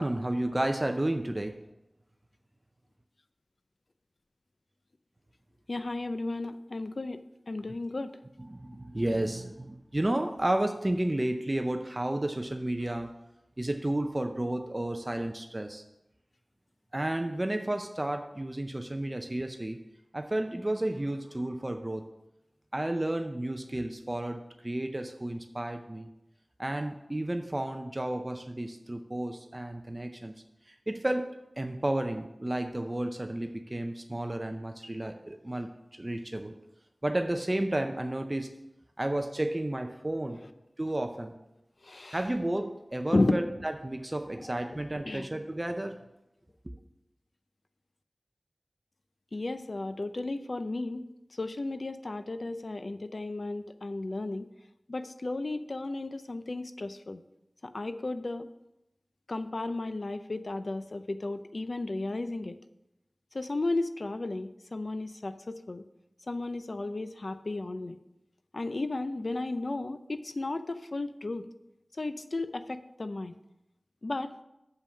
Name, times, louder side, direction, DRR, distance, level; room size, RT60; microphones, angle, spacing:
voice 1, 0.0-1.6 8.4-13.1 13.6-15.8 16.9-19.8 20.1-22.1 22.7-26.1 26.6-30.3 30.7-36.6 37.0-38.6 39.0-40.4 40.8-41.4 42.1-46.0, right 1 dB, 35° right, 6 dB, 0.5 m, -32 dB
voice 2, 5.7-7.2 7.5-8.1 41.8-42.2 43.1-43.3 44.4-44.6 45.0-45.3 49.3-51.0 51.3-54.5 54.9-57.2 57.6-58.5 59.3-62.6 63.3-65.8 66.3-68.0 68.5-71.5 72.0-73.4 74.0-74.3, left 2 dB, 65° left, 11 dB, 0.5 m, -33 dB
7.1 x 5.5 x 6.2 m, 0.90 s
wide cardioid pair, 50°, 0 cm